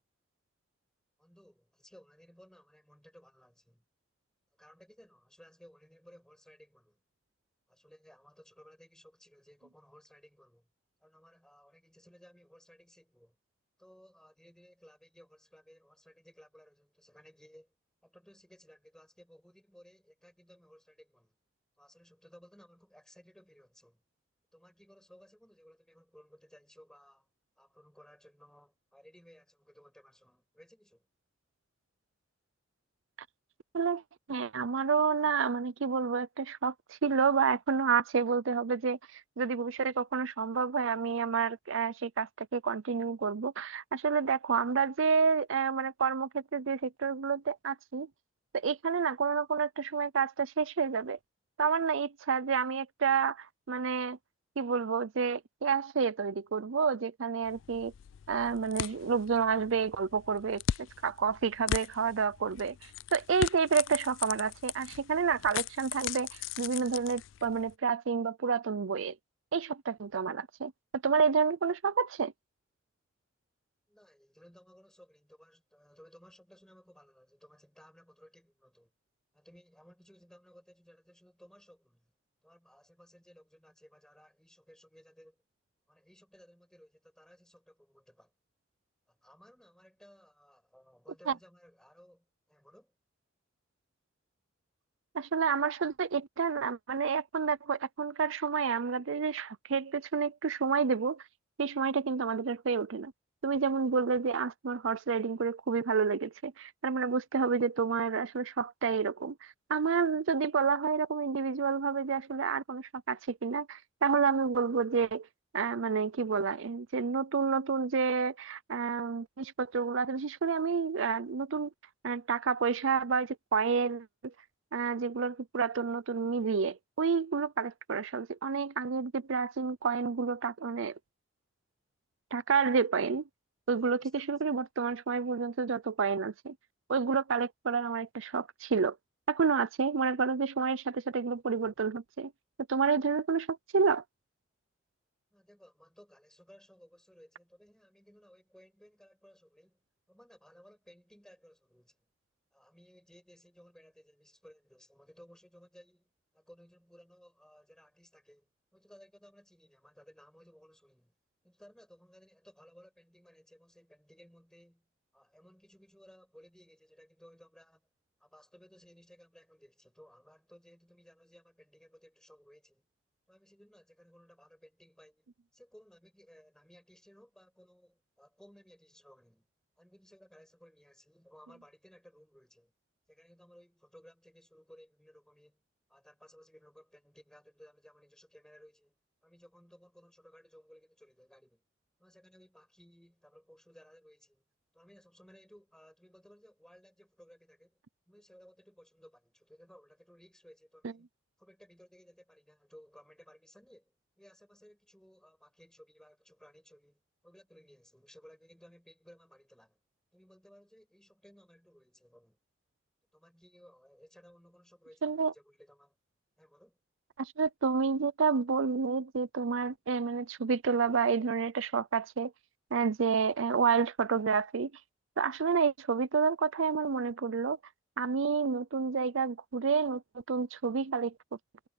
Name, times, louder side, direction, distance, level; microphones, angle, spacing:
voice 1, 1.2-3.8 4.6-7.0 7.7-10.7 11.0-13.4 13.8-17.7 18.0-21.3 21.8-24.0 24.5-27.3 27.6-31.1 73.9-78.9 79.3-82.1 82.4-85.4 85.9-88.3 89.1-92.9 133.7-134.2 145.3-149.8 150.1-152.0 152.5-156.1 156.3-161.1 161.4-164.9 165.1-167.9 168.2-172.8 173.3-175.3 175.5-179.5 179.8-182.7 183.1-185.6 185.9-189.0 189.2-191.6 192.0-194.4 194.7-197.8 198.1-201.1 201.4-209.8 210.1-212.4 213.1-215.9 216.4-216.8, equal, 5° left, 6.2 m, -59 dB
voice 2, 34.3-48.1 48.5-51.2 51.6-54.2 54.6-57.9 58.3-60.6 61.0-62.8 63.1-69.1 69.5-72.3 91.3-91.4 95.1-101.2 101.6-103.1 103.4-115.3 115.5-121.7 122.0-124.3 124.7-131.0 132.3-133.2 133.7-136.5 136.9-139.0 139.3-142.3 142.7-144.0 215.0-215.3 217.2-222.3 222.7-224.7 225.2-227.6 228.0-230.0 230.3-231.1, right 5 dB, 85° right, 0.6 m, -29 dB
sound 1, 57.4-67.7, left 9 dB, 80° left, 0.3 m, -39 dB
head